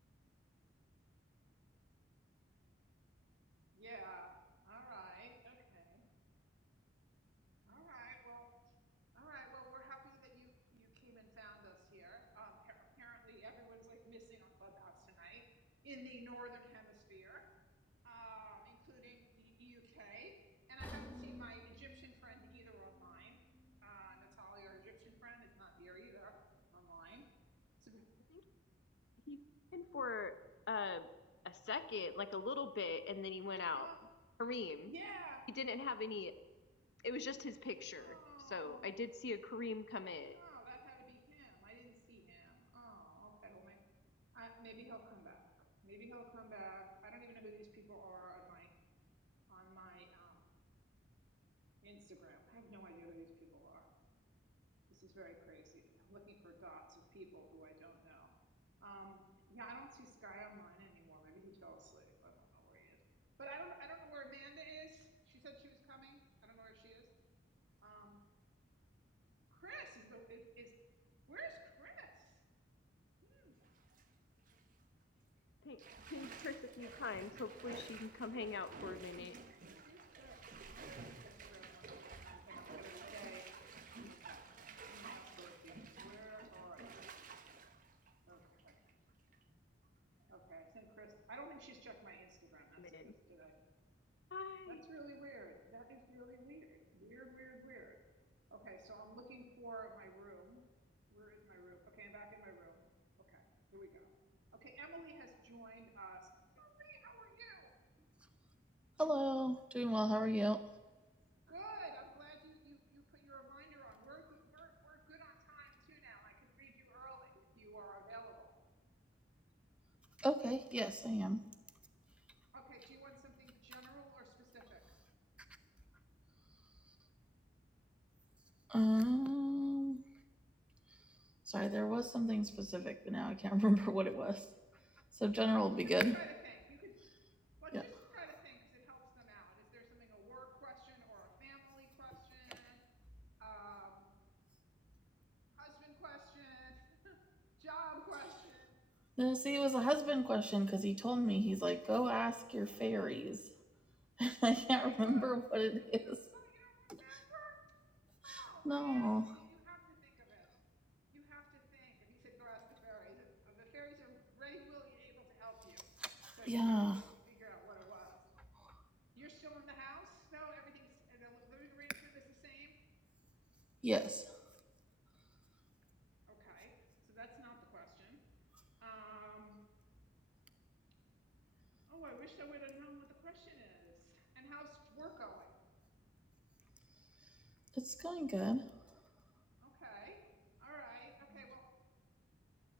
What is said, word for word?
Yeah. All right. Okay. All right. Well, all right. Well, we're happy that you you came and found us here. Um, apparently, everyone's like missing on Clubhouse tonight in the Northern Hemisphere, um, including the U K. And I haven't seen my Egyptian friend either online. Uh, Natalia, our Egyptian friend, is not here either online. So I think he's been for uh, a second, like a little bit, and then he went out. Kareem. Yeah. He didn't have any. It was just his picture. Oh. So I did see a Kareem come in. Oh, that had to be him. I didn't see him. Oh, okay. Well, maybe, uh, maybe he'll come back. Maybe he'll come back. I don't even know who these people are on my on my um, Instagram. I have no idea who these people are. This is very crazy. I'm looking for dots of people who I don't know. Um, yeah, I don't see Sky online anymore. Maybe he fell asleep. I don't know where he is. But I don't I don't know where Amanda is. She said she was coming. I don't know where she is. Um, Chris is the is, is where's Chris? Hmm. I think pinged Chris a few times. Hopefully she can come hang out for a minute. I don't think she's checked my Instagram. That's, did I? Hi. That's really weird. That is really weird. Weird, weird, weird. Okay, so I'm looking for my room. Where is my room? Okay, I'm back in my room. Okay, here we go. Okay, Emily has joined us. Emily, how are you? Hello. Doing well. How are you? Good. I'm glad you, you, you put your reminder on. We're, we're, we're good on time, too, now. I can read you early if you are available. Okay, yes, I am. Okay, do you want something general or specific? Um, sorry, there was something specific, but now I can't remember what it was. So general would be good. Try to think. You could, let's yeah. just try to think because it helps them out. Is there something, a work question or a family question? Um, husband question? Job question? No, see, it was a husband question because he told me, he's like, go ask your fairies. I can't remember what it is. Oh, you don't remember? No. You have to think of it. You have to think. And he said, go ask the fairies. And the fairies are very willing and able to help you. So yeah. You figure out what it was. You're still in the house? No, everything's, the living arrangement is the same? Yes. Okay, so that's not the question. Um, oh, I wish I would have known what the question is. And how's work going? It's going good. Okay. All right. Okay. Well,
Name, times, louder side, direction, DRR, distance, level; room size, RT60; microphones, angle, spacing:
voice 1, 3.7-4.3 4.6-6.0 7.7-8.5 9.1-15.4 15.8-17.4 18.0-20.3 20.7-23.4 23.8-26.3 26.7-27.3 27.8-28.0 33.7-34.0 34.9-35.4 38.0-38.9 40.3-43.8 44.3-48.7 49.5-50.5 51.8-53.9 54.9-58.3 58.8-63.0 63.4-67.1 67.8-68.2 69.5-70.7 71.3-72.4 73.2-73.6 79.6-80.4 80.7-83.4 84.1-84.4 84.9-87.1 88.3-88.8 90.3-93.6 94.7-98.0 98.5-100.6 101.1-102.8 103.3-103.4 103.7-104.1 104.6-106.3 106.6-107.7 111.5-118.5 122.5-124.8 135.4-137.0 137.6-142.8 143.4-144.1 145.5-147.2 147.6-148.7 154.5-155.5 155.8-157.6 158.2-160.5 161.1-165.8 166.3-168.1 169.2-172.8 176.3-176.7 177.1-178.2 178.8-179.6 181.9-185.5 189.6-190.2 190.6-191.7, right 2 dB, 85° right, 4 dB, 2.3 m, -54 dB
sound 1, 20.8-24.9 25.2-25.4 26.0-26.1, left 1 dB, 10° left, 1.1 m, -55 dB
voice 2, 29.7-30.4 30.7-31.1 31.4-33.9 34.4-34.9 35.6-36.3 37.0-38.2 38.5-40.4 75.6-75.8 76.1-79.4 84.0-84.1 92.8-93.1 94.3-94.8, left 4 dB, 60° left, 14 dB, 0.7 m, -42 dB
Bathtub (filling or washing), 73.6-74.0 74.5-74.6 75.8-88.9 89.3-89.4, right 4 dB, 45° right, 0.9 m, -53 dB
voice 3, 109.0-110.6 120.2-121.5 128.7-130.0 131.5-134.5 135.1-136.2 137.7-137.8 149.2-153.5 154.2-156.2 156.9-157.0 158.3-159.3 166.0-167.0 168.6-168.8 173.8-174.3 187.7-188.7, equal, 5° right, 10 dB, 0.6 m, -35 dB
12.5 x 12.0 x 7.6 m, 1.2 s
head